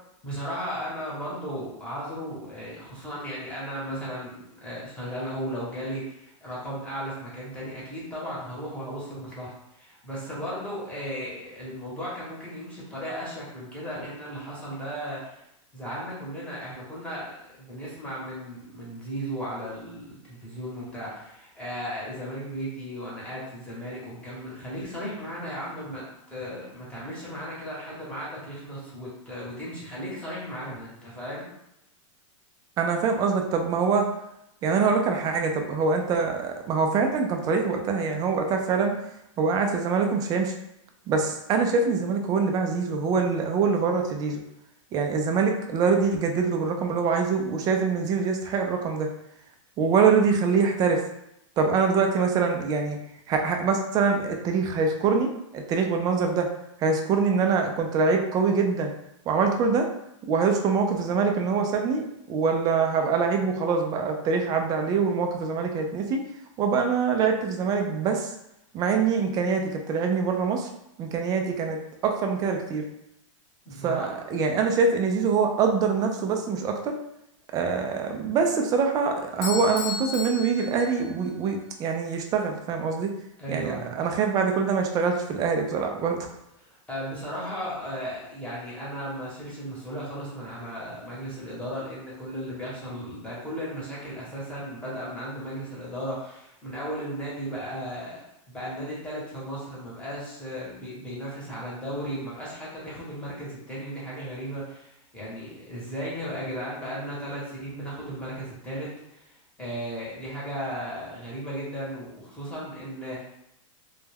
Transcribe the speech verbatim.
بصراحة أنا برضو عذره، آه، خصوصا يعني أنا مثلا آه، شغال أهو، لو جالي رقم أعلى في مكان تاني أكيد طبعا هروح وهبص لمصلحتي. بس برضو آه، الموضوع كان ممكن يمشي بطريقة أشيك من كده، لأن اللي حصل ده زعلنا كلنا. إحنا كنا بنسمع من من زيزو على التلفزيون وبتاع، آه الزمالك بيجي وأنا قاعد في الزمالك ومكمل. خليك صريح معانا يا عم، ما ت- ما تعملش معانا كده لحد ما عقدك يخلص وت... وتمشي. خليك صريح معانا، انت فاهم. انا فاهم قصدك. طب ما هو يعني انا هقول لك على حاجه. طب هو انت، ما هو فعلا كان صريح وقتها، يعني هو وقتها فعلا هو قاعد في الزمالك ومش هيمشي. بس انا شايف ان الزمالك هو اللي باع زيزو، هو اللي هو اللي فرط في زيزو. يعني الزمالك لا رضي يجدد له بالرقم اللي هو عايزه، وشايف ان زيزو يستحق الرقم ده، ولا رضي يخليه يحترف. طب انا دلوقتي مثلا يعني ه... ه... مثلا التاريخ هيذكرني، التاريخ بالمنظر ده هيذكرني ان انا كنت لعيب قوي جدا وعملت كل ده، وهيذكر موقف الزمالك ان هو سابني، ولا هبقى لعيب وخلاص بقى التاريخ عدى عليه والموقف الزمالك هيتنسي، وابقى انا لعبت في الزمالك بس، مع اني امكانياتي كانت تلعبني بره مصر، امكانياتي كانت اكتر من كده بكتير. ف ما يعني انا شايف ان زيزو هو قدر نفسه بس مش اكتر. آه بس بصراحة هو انا منتظر منه يجي الاهلي ويعني يشتغل، فاهم قصدي؟ يعني ايوه. انا خايف بعد كل ده ما يشتغلش في الاهلي بصراحة برضه. آه، بصراحة آه، يعني أنا ما شيلش المسؤولية خالص من على مجلس الإدارة، لأن كل اللي بيحصل ده، كل المشاكل أساسا بدأ من عند مجلس الإدارة. من أول النادي بقى بقى النادي التالت في مصر، ما بقاش آه، بي- بينافس على الدوري، ما بقاش حتى بياخد المركز التاني. دي حاجة غريبة. يعني إزاي نبقى يا جدعان بقى لنا ثلاث سنين بناخد المركز التالت؟ آه، دي حاجة غريبة جدا، وخصوصا إن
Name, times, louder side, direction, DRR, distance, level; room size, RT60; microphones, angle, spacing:
voice 1, 0.2-15.5 15.7-17.3 17.6-31.4 73.6-74.1 83.4-84.0 86.9-98.2 98.5-113.2, equal, 5° left, -7 dB, 1.0 m, -35 dB
voice 2, 32.8-34.1 34.6-39.0 39.4-40.5 41.1-44.4 44.9-49.1 49.8-51.0 51.6-53.0 53.3-56.5 56.8-58.9 59.3-59.9 60.3-66.2 66.6-68.3 68.7-70.7 71.0-72.8 73.8-77.0 77.5-83.1 83.5-86.2, right 5 dB, 25° right, 4 dB, 0.3 m, -24 dB
Bell / Doorbell, 79.4-81.5, left 5 dB, 60° left, 0.9 m, -34 dB
2.2 x 2.1 x 3.3 m, 0.81 s
supercardioid pair, 140°, 17 cm